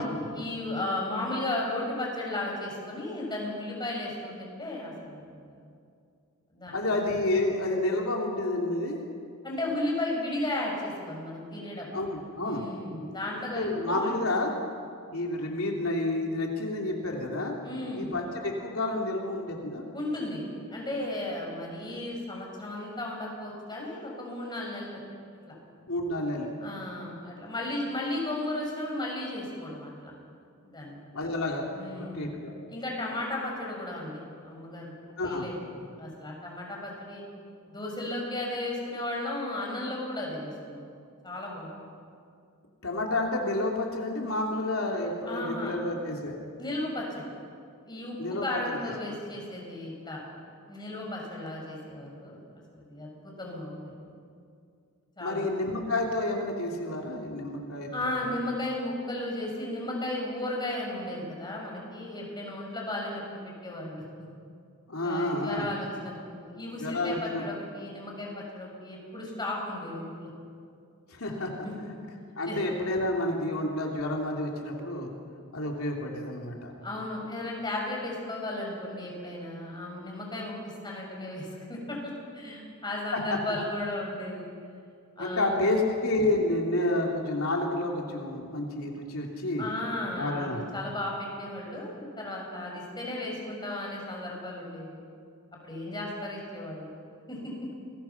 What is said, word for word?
ఈ ఆహ్, మామూలుగా రోటి పచ్చడిలాగా చేసుకొని దాన్ని ఉల్లిపాయలేసుకొని తింటే అసలు అది దాంట్లో అది అది నిల్వ ఉండేదండి అది? అంటే ఉల్లిపాయ విడిగా యాడ్ చేసుకోవాలి మనం తినేటప్పుడు. అవును. అవును. హ్మ్. దాంట్లో అంటే కలుపుకొని మామూలుగా ఇవి రి మీరు న ఇది నచ్చిందని చెప్పారు కదా! ఈ హ్మ్. పచ్చడి ఎక్కువ కాలం నిల్వ ఉంటుందా? ఉంటుంది. అంటే మరీ సంవత్సరం అంతా ఉండకపోవచ్చు కానీ ఒక మూడు, నాలుగు నెలలు అట్లా. మూడు, నాలుగు నెలలు. ఆ! అట్లా మళ్ళీ మళ్ళీ గోంగూరొచ్చినప్పుడు మళ్ళీ చేసుకోవడం అట్లా దాన్ని. అది అలాగా హ్మ్. రొటేట్‌గా. ఇంకా టమాటా పచ్చడి గూడా అండి. అమ్మగారు ఆహా! హైలైట్. అసల ఆ టమాటా పచ్చడి దోసల్లోకి అదే వేసుకునేవాళ్ళం. అన్నంలోకి కూడా అదే వేసుకునేవాళ్ళం. చాలా బావుంటది. టమాటా అంటే నిల్వ పచ్చడండి? మామూలుగా ఎప్పుడు ఆహా! రెగ్యులర్‌గా చేసేది? నిల్వ పచ్చడి. ఈ ఉప్పు, నిల్వ పచ్చడి కారంతో వేసి చేస్తారు. చేసేది ఇట్లా నిల్వ పచ్చడిలాగా చేసేవారు. అసలది అద్భుతంగా ఉండేది. చాలా మరి నిమ్మకాయతో ఏమైనా చేసేవారా? ఈ ఆ! నిమ్మకాయతో నిమ్మకాయ ముక్కలు చేసి, నిమ్మకాయ ఊరగాయ అని ఉండేది కదా! మనకి ఎప్పుడైనా ఒంట్లో బాలేనప్పుడు పెట్టేవాళ్ళు. ఆ! ఆ! ఆహ్, ఆ! జ్వరాలొచ్చినప్పుడు. ఈ ఉసిరికాయ జ్వరాలొచ్చినప్పుడు. పచ్చడొకటి, నిమ్మకాయ పచ్చడొకటి ఎప్పుడు స్టాక్ ఉండేది ఇంట్లో. అంటే ఎప్పుడైనా మనకి ఒంట్లో జ్వరం అది వచ్చినప్పుడు అది ఉపయోగపడేదనమాట. అవును. ఏదైనా టాబ్లెట్ ఏసుకోవాలనుకోండి ఎప్పుడైనా, ఆ నిమ్మకాయ ముక్కిస్తానంటేనే వేసుకునేవాళ్ళం. ఆ సందర్భాలు గూడా ఉండేవి. ఆ! అంటే ఆ టేస్ట్‌కి నే నే కొంచెం నాలుకలో కొంచెం మంచి రుచి వచ్చి ఆ! బాగా అప్పుడు చాలా బా పెట్టేవాళ్ళు. తర్వాత అదిస్తేనే వేసుకుంటాం అనే సందర్భాలుండేవి. అప్పుడు ఏం జేస్తారు ఇచ్చేవాళ్ళు.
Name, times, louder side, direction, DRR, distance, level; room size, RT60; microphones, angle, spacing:
voice 1, 0.0-5.6 6.5-6.8 9.4-11.9 12.4-14.2 17.6-18.1 19.9-25.0 25.5-25.6 26.6-30.1 30.6-31.0 31.7-32.4 32.7-34.9 35.2-35.5 36.0-37.2 37.7-40.9 41.2-41.8 45.3-45.7 46.6-47.3 47.8-50.2 50.7-52.4 52.7-54.0 55.2-55.6 57.9-64.0 65.0-70.3 71.3-71.7 72.4-72.6 76.8-84.5 85.2-85.7 89.6-95.0 95.6-96.9 97.3-97.5, left 1 dB, 20° left, -2 dB, 6.4 m, -35 dB
voice 2, 6.7-9.0 11.9-13.2 13.5-14.5 15.1-17.5 17.9-19.8 25.9-26.5 31.1-31.6 32.0-32.5 35.2-35.5 42.8-46.3 48.2-48.6 55.2-57.9 64.9-65.7 66.8-67.4 71.1-71.5 72.4-75.1 75.5-76.7 83.1-83.2 85.2-89.6 90.2-90.6, left 2 dB, 80° left, 0 dB, 3.0 m, -29 dB
28.5 x 21.5 x 5.9 m, 2.4 s
head